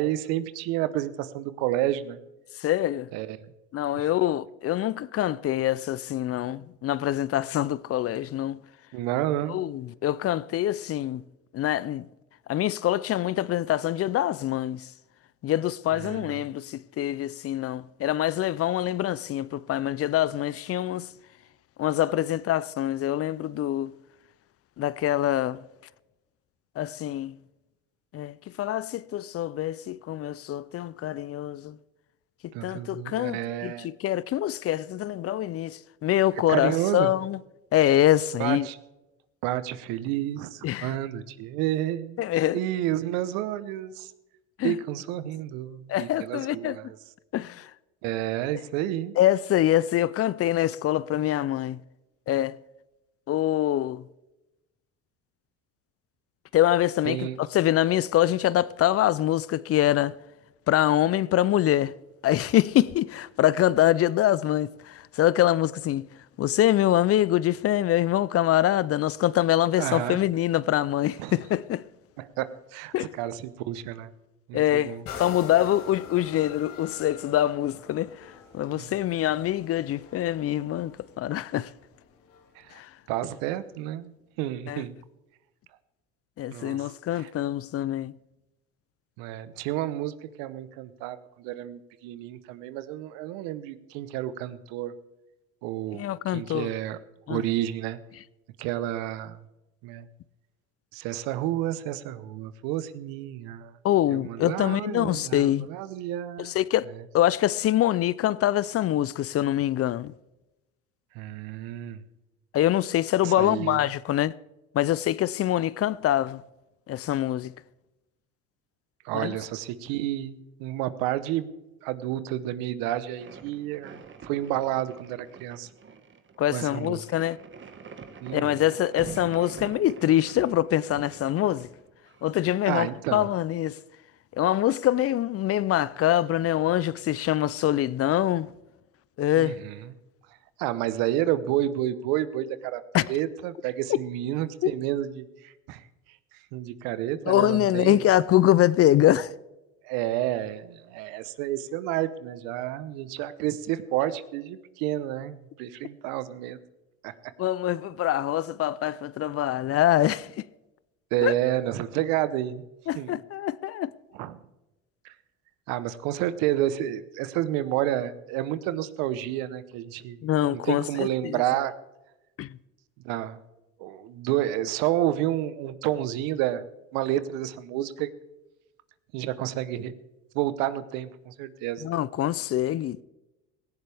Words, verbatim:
aí sempre tinha na apresentação do colégio, né? Sério? Não, eu, eu nunca cantei essa assim, não, na apresentação do colégio, não. Não, não. Eu, eu cantei assim, na, a minha escola tinha muita apresentação Dia das Mães. Dia dos Pais eu não Hum, lembro se teve assim, não. Era mais levar uma lembrancinha pro pai, mas Dia das Mães tinha umas, umas apresentações. Eu lembro do, daquela, assim, é, que falava se tu soubesse como eu sou tão carinhoso, que tanto tanto- canto e te é, quero. Que música é essa? Tenta lembrar o início. Meu é carinhoso. coração é essa aí. Bate, bate feliz quando te vê. E os meus olhos ficam sorrindo e Essa pelas mesmo. ruas. É, isso aí. Essa aí, essa aí eu cantei na escola pra minha mãe. É, o... Tem uma vez também que, pra Tem. você ver, na minha escola a gente adaptava as músicas que era pra homem e pra mulher. Aí, pra cantar no Dia das Mães. Sabe aquela música assim? Você, meu amigo de fé, meu irmão, camarada. Nós cantamos ela uma versão Ah, feminina pra mãe. os caras se puxam, né? Muito É, bom. só mudava o, o gênero, o sexo da música, né? Mas você, minha amiga de fé, minha irmã, camarada. Tá certo, né? Essa aí nós Nossa. cantamos também. É, tinha uma música que a mãe cantava quando eu era pequenininho também, mas eu não, eu não lembro de quem que era o cantor Quem é o ou quem que cantor? é a Ah, origem, né? Aquela, né? Se essa rua, se essa rua fosse minha, eu ou, eu também mandava, eu não mandava sei. Eu ladrilhar. sei que é- É. eu acho que a Simone cantava essa música, se eu não me engano. Hum, Aí eu não sei se era o isso Balão aí. Mágico, né? Mas eu sei que a Simone cantava essa música. Olha, Mas só sei que uma parte adulta da minha idade aí que eh, foi embalado quando era criança com com essa essa música, música. né? É, mas Uhum. essa, essa música é meio triste, já pra eu pensar nessa música. Outro dia meu Ah, irmão me então. falando isso. É uma música meio, meio macabra, né? Um anjo que se chama Solidão. É. Uhum. Ah, mas aí era o boi, boi, boi, boi da cara preta. Pega esse menino que tem medo de, de careta, né? Ô, Não neném, que tem. a cuca vai pegar. É, é essa, esse é o naipe, né? Já, a gente já crescer forte desde pequeno, né? Pra enfrentar os medos. Mamãe foi pra roça, papai foi trabalhar. É, nessa pegada aí. Ah, mas com certeza, esse- essas memórias é muita nostalgia, né? Que a gente Não, não tem com como certeza. lembrar. Da, do, é só ouvir um, um tonzinho da uma letra dessa música, a gente já consegue re- voltar no tempo, com certeza. Não, consegue.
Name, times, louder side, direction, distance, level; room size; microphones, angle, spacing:
voice 1, 0.0-2.2 3.1-3.5 3.9-4.1 8.9-9.6 15.9-16.4 32.5-33.9 36.5-37.1 38.4-38.8 39.4-42.2 42.5-44.1 44.6-47.0 48.0-49.2 57.0-57.4 69.8-70.2 71.2-71.3 72.2-74.1 74.5-75.0 78.7-78.9 82.5-82.7 83.1-84.9 86.5-86.9 87.1-87.3 89.2-94.9 95.6-97.0 97.3-98.0 98.6-99.4 99.8-100.1 100.9-103.8 104.1-106.5 111.1-112.0 113.2-113.8 119.0-121.5 121.8-125.7 126.5-127.0 128.2-128.6 132.7-133.3 139.3-139.9 140.6-142.8 143.1-145.8 146.5-148.0 149.8-156.6 157.0-157.1 161.1-162.6 162.9-163.1 164.1-164.4 165.0-165.1 165.7-170.2 170.5-171.7 173.0-173.4 173.8-176.6 176.9-178.1 179.1-179.9 180.3-181.8, right 13 dB, 70° right, 1.1 m, -30 dB
voice 2, 2.6-3.1 3.7-8.6 9.5-11.2 11.5-12.1 12.5-14.9 15.4-21.1 21.8-23.9 24.8-25.6 26.8-27.3 28.1-31.8 32.6-37.4 37.7-38.7 40.6-40.9 42.2-42.6 44.6-44.8 45.9-46.8 47.3-47.7 49.2-51.8 52.3-52.5 53.3-54.0 56.5-60.2 60.7-61.9 62.2-66.1 66.4-71.8 72.9-73.1 74.5-78.1 78.5-81.7 82.8-82.9 84.7-84.8 86.4-88.1 95.9-96.7 97.3-97.4 103.8-105.7 106.4-106.8 107.1-110.1 112.5-114.3 114.7-116.4 116.9-117.5 119.1-119.3 126.4-127.4 128.3-131.7 132.2-133.8 134.4-138.5 139.2-139.6 142.9-143.1 147.3-149.3 157.4-160.5 161.2-161.3 162.9-163.9 170.2-171.4 172.4-172.5 181.8-183.0, left 13 dB, 40° left, 0.5 m, -24 dB
sound 1, 75.0-82.7 83.2-83.3, left 6 dB, 70° left, 2.8 m, -45 dB
sound 2, 122.8-132.3, right 5 dB, 35° right, 1.6 m, -46 dB
17.5 x 16.0 x 3.5 m
hypercardioid pair, 75°, 35 cm